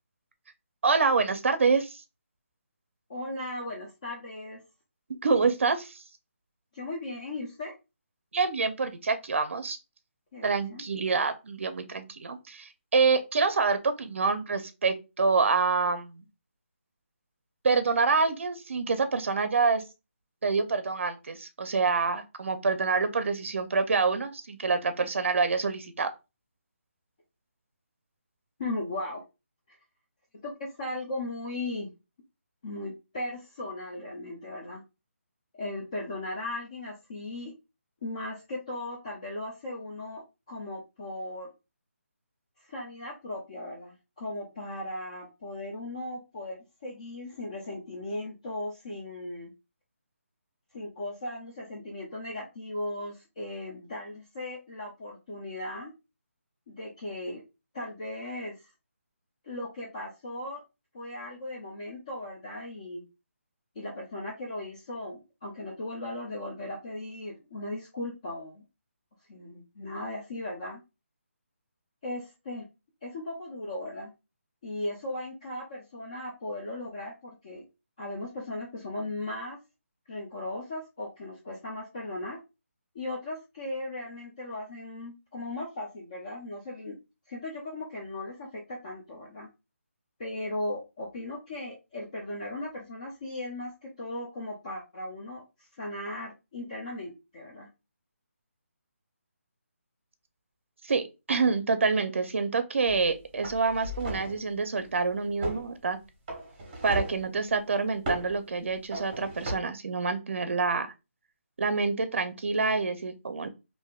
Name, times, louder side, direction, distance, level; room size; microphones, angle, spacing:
voice 1, 0.8-2.0 5.2-6.0 8.3-9.8 10.4-16.2 17.6-19.8 20.4-26.1 100.8-106.0 106.8-110.9 111.6-113.5, right 4 dB, 60° right, 0.5 m, -27 dB
voice 2, 3.1-4.6 6.7-7.7 10.3-10.8 28.6-29.2 30.4-31.9 32.6-34.8 35.5-37.5 38.0-41.5 42.6-49.5 50.7-55.9 56.7-57.4 57.7-58.7 59.4-60.6 60.9-63.0 63.8-68.6 69.3-70.8 72.0-72.7 73.0-74.1 74.6-77.6 78.0-79.6 80.1-82.4 82.9-87.0 87.3-89.5 90.2-95.4 95.8-97.7, left 1 dB, 25° left, 0.5 m, -37 dB
peg leg, 102.9-103.1 103.4-104.4 105.4-105.7 106.3-107.2 108.0-108.3 108.9-109.6, right 1 dB, 20° right, 0.9 m, -35 dB
3.4 x 2.5 x 2.3 m
hypercardioid pair, 175°, 8 cm